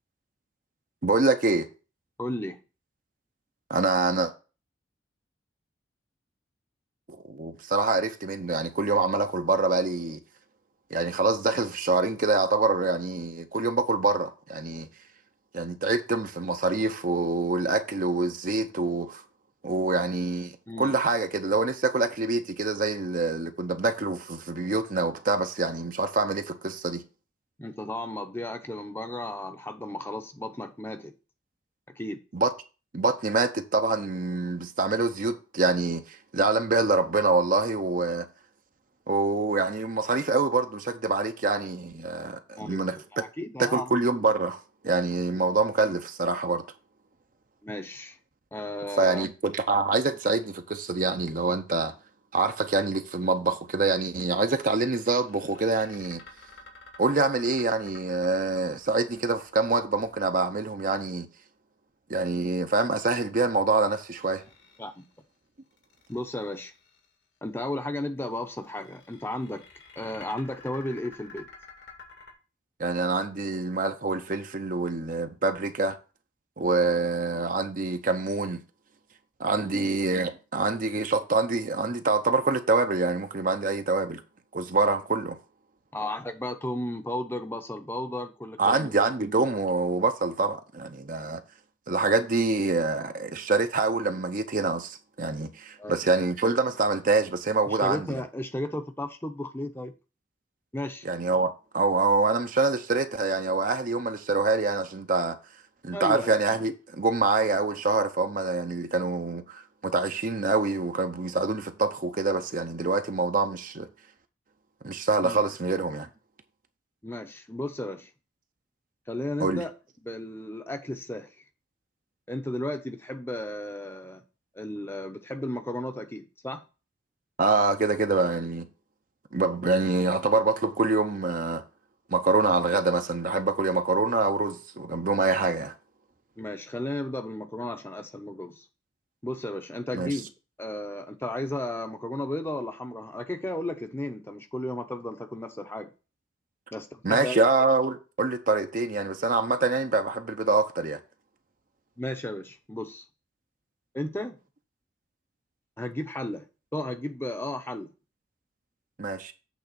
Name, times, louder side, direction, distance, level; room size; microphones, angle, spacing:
voice 1, 1.0-1.7 3.7-4.3 7.1-10.2 10.9-14.9 15.5-19.2 19.6-27.0 32.3-32.5 32.9-38.3 39.1-43.0 43.6-44.6 44.8-46.6 49.0-51.9 52.3-56.2 57.0-61.3 62.1-64.4 72.8-76.0 76.6-78.6 79.4-84.2 84.5-85.4 88.6-91.4 91.9-98.2 101.0-105.4 105.8-113.9 114.8-116.1 119.4-119.6 127.4-128.7 129.3-131.6 132.1-135.7 139.9-140.1 147.0-151.0 159.0-159.3, right 3 dB, 45° right, 0.7 m, -25 dB
voice 2, 2.2-2.6 20.7-21.0 27.6-31.1 31.9-32.2 42.6-44.0 45.3-45.4 47.6-48.2 48.5-49.3 64.8-65.0 66.1-66.7 67.4-69.6 70.0-71.5 79.5-79.8 85.9-88.9 95.8-96.0 97.6-99.9 100.7-101.1 105.9-106.3 115.2-115.4 117.0-118.1 119.1-119.7 120.0-121.3 122.3-124.2 124.5-126.6 136.4-138.7 139.2-140.3 140.6-145.9 146.7-147.4 152.0-153.1 153.9-154.4 155.8-156.5 156.7-157.9, left 1 dB, 15° left, 0.7 m, -34 dB
sound 1, 54.6-60.8 63.6-65.2 65.7-67.1 68.3-72.3, left 3 dB, 85° left, 2.5 m, -50 dB
8.3 x 3.6 x 6.7 m
head